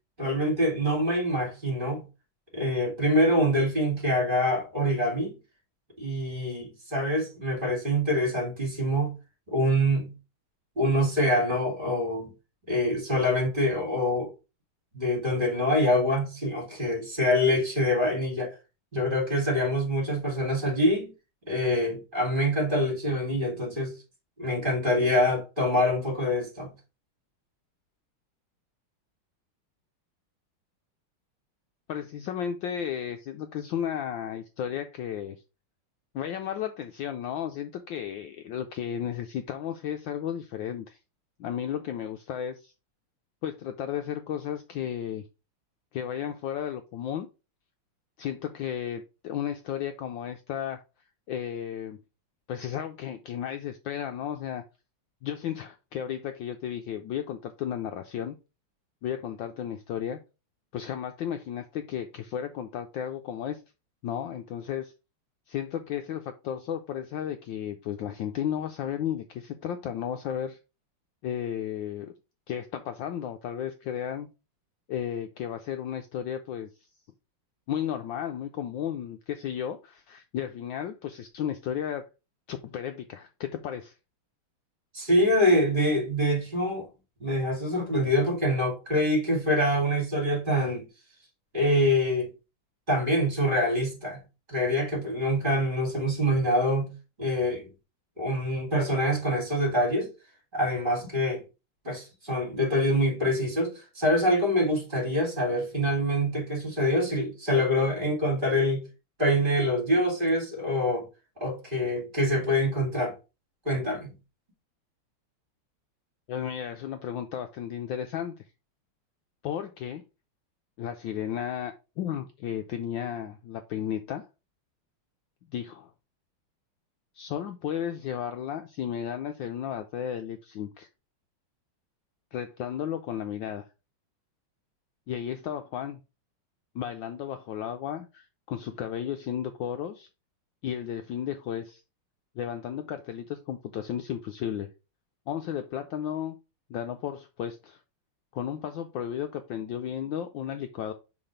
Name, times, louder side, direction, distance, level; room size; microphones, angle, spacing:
voice 1, 0.2-2.0 2.5-5.4 6.0-9.1 9.5-10.1 10.8-12.3 12.7-14.3 14.9-18.5 18.9-21.1 21.5-23.9 24.4-26.7 84.9-86.9 87.2-90.9 91.5-92.3 92.9-94.2 94.5-96.9 97.2-97.7 98.2-100.1 100.5-101.4 101.8-108.8 109.2-111.0 111.4-113.1 113.6-114.1, equal, 20° right, 2.8 m, -25 dB
voice 2, 31.9-35.4 36.1-41.0 41.4-42.7 43.4-45.2 45.9-47.3 48.2-50.8 51.3-52.0 52.5-54.6 55.2-58.4 59.0-60.2 60.7-63.6 64.0-64.9 65.5-70.6 71.2-72.1 72.5-74.3 74.9-76.7 77.7-82.0 82.5-83.9 116.3-118.4 119.4-120.0 120.8-124.2 125.5-125.9 127.1-130.9 132.3-133.7 135.1-136.0 136.7-140.1 140.6-141.8 142.4-144.7 145.3-146.4 146.7-147.8 148.3-150.9, left 9 dB, 70° left, 1.2 m, -33 dB
5.9 x 3.9 x 4.9 m
omnidirectional pair, 2.4 m